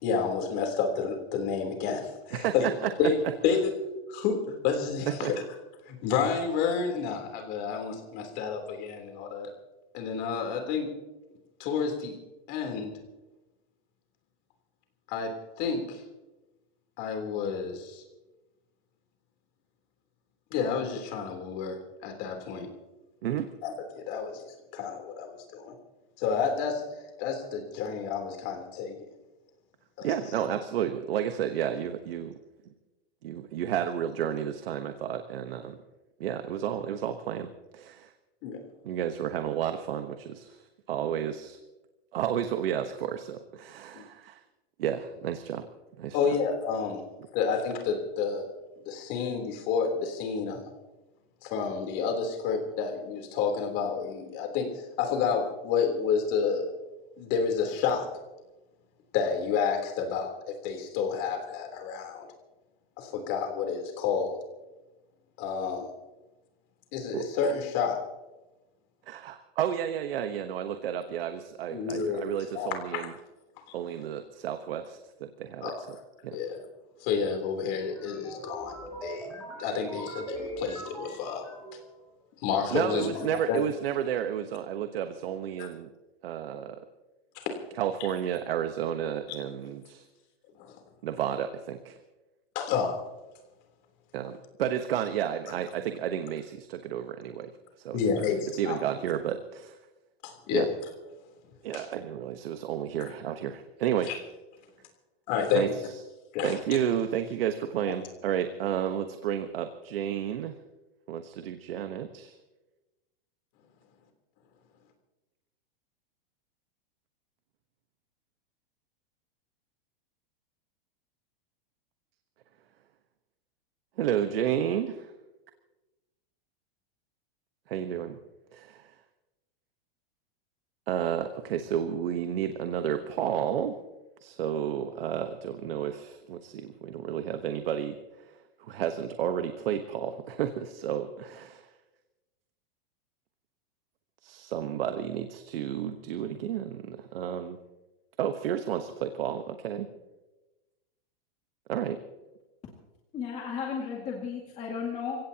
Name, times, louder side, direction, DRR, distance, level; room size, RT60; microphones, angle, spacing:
voice 1, 0.0-2.7 3.0-3.7 4.1-5.3 5.9-9.5 9.9-10.9 11.6-12.2 12.5-12.9 15.1-16.0 17.0-18.0 20.5-22.7 23.6-23.7 24.1-25.7 26.2-26.8 27.2-29.0 30.0-30.2 38.4-38.6 43.9-44.0 46.1-47.0 47.3-48.4 48.9-50.6 51.4-56.7 57.2-58.1 59.1-62.3 63.0-64.4 65.4-65.9 66.9-68.0 71.7-73.1 73.7-73.8 75.6-75.9 76.3-76.6 77.0-78.8 79.0-79.3 79.6-81.4 82.4-83.6 85.6-85.7 89.3-89.4 90.6-90.8 92.6-93.0 97.9-98.8 100.2-100.7 101.7-101.8 104.1-104.2 105.3-105.8 106.3-106.6, left 6 dB, 40° left, 4 dB, 3.5 m, -30 dB
voice 2, 30.0-32.3 33.2-35.8 36.2-38.1 38.8-41.6 42.1-44.4 44.8-45.7 46.0-46.2 67.1-67.2 69.1-73.1 73.7-76.0 76.2-76.4 82.7-85.9 86.2-86.8 87.8-90.0 91.0-92.0 94.1-97.5 97.8-98.0 98.5-99.8 100.5-100.7 101.6-104.1 105.5-105.7 106.4-110.5 111.1-112.3 124.0-125.1 127.7-128.2 128.5-128.9 130.9-133.7 134.2-137.9 138.6-141.6 144.2-147.6 148.2-149.9 151.7-152.0, right 9 dB, 75° right, 7 dB, 1.2 m, -31 dB
sound 1, 77.8-82.0, right 1 dB, ahead, 7.3 m, -41 dB
voice 3, 153.1-155.2, left 6 dB, 20° left, -1 dB, 2.1 m, -34 dB
29.0 x 17.0 x 2.9 m, 1.1 s
supercardioid pair, 160°, 30 cm